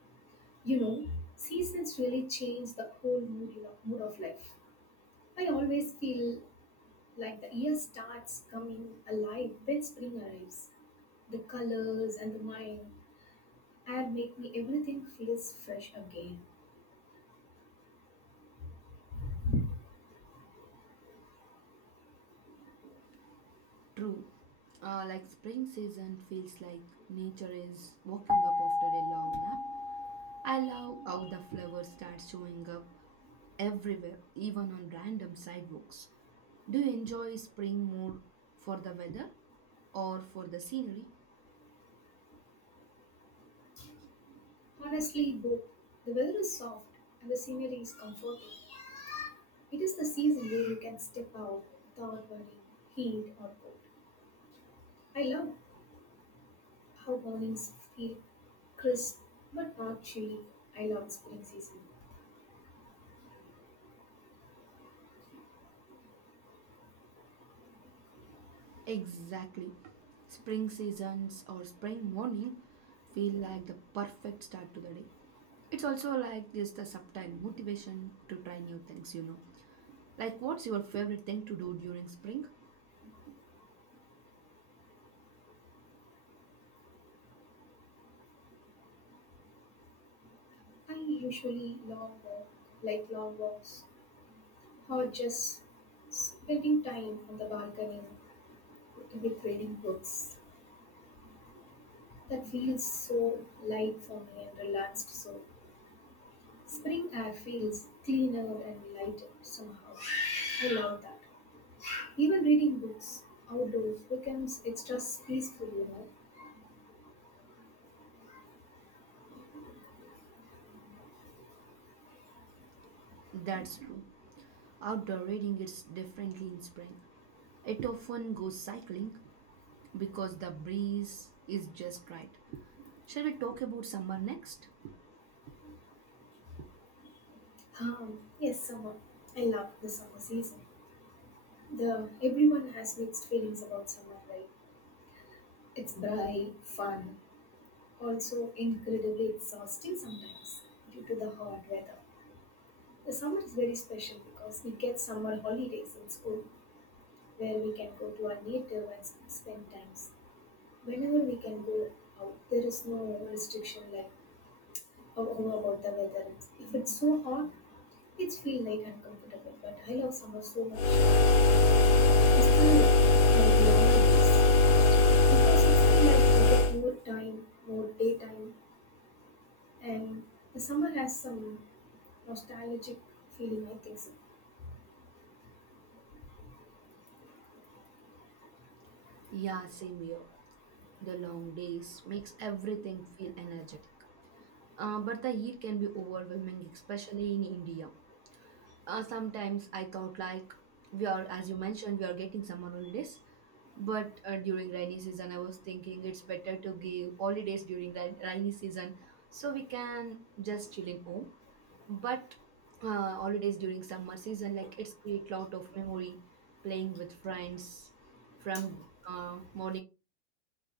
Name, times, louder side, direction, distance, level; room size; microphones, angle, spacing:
voice 1, 0.6-1.0 1.5-4.3 5.4-6.4 7.2-8.2 8.5-10.4 11.3-12.8 13.9-15.4 15.7-16.3 44.8-45.6 46.1-46.8 47.2-48.3 48.7-49.3 49.8-50.9 51.3-51.6 52.0-52.4 53.0-53.5 55.1-55.5 57.1-57.6 58.0-58.1 58.8-59.1 59.5-60.3 60.8-61.4 90.9-92.4 92.8-93.8 94.9-95.5 96.1-98.1 99.1-99.9 102.3-102.8 103.1-104.9 105.2-105.4 106.8-107.7 108.1-109.1 109.6-111.1 111.8-113.2 113.5-114.5 114.9-115.0 115.3-116.0 137.7-138.1 138.4-138.9 139.4-139.7 140.3-140.4 141.8-144.4 145.9-146.5 146.8-147.1 148.0-150.3 151.1-151.8 153.2-155.8 156.2-156.4 157.4-159.0 159.5-159.6 160.8-161.9 162.2-164.0 165.2-166.3 166.7-167.5 168.2-169.1 169.6-171.0 172.4-172.9 173.3-174.2 175.3-177.4 177.7-178.5 179.8-180.2 180.7-181.5 182.3-182.9 183.4-183.9, equal, 20° left, 1.1 m, -34 dB
voice 2, 24.8-29.9 30.4-32.9 33.6-36.1 36.7-38.2 38.6-39.3 39.9-41.1 44.3-44.4 68.9-69.9 70.3-72.7 73.1-75.1 75.7-79.5 79.8-82.5 83.3-83.4 123.3-124.5 124.8-127.1 127.6-129.2 129.9-134.9 189.3-190.3 191.0-193.8 194.8-197.9 198.9-200.5 200.9-203.2 203.7-208.9 209.3-211.3 211.9-212.3 212.8-216.2 216.6-217.9 218.4-219.8, right 8 dB, 45° right, 0.5 m, -38 dB
sound 1, 28.3-31.2, left 2 dB, 25° right, 1.1 m, -33 dB
sound 2, 170.8-176.8, left 3 dB, 60° left, 0.5 m, -21 dB
2.4 x 2.3 x 2.2 m
hypercardioid pair, 115°, 34 cm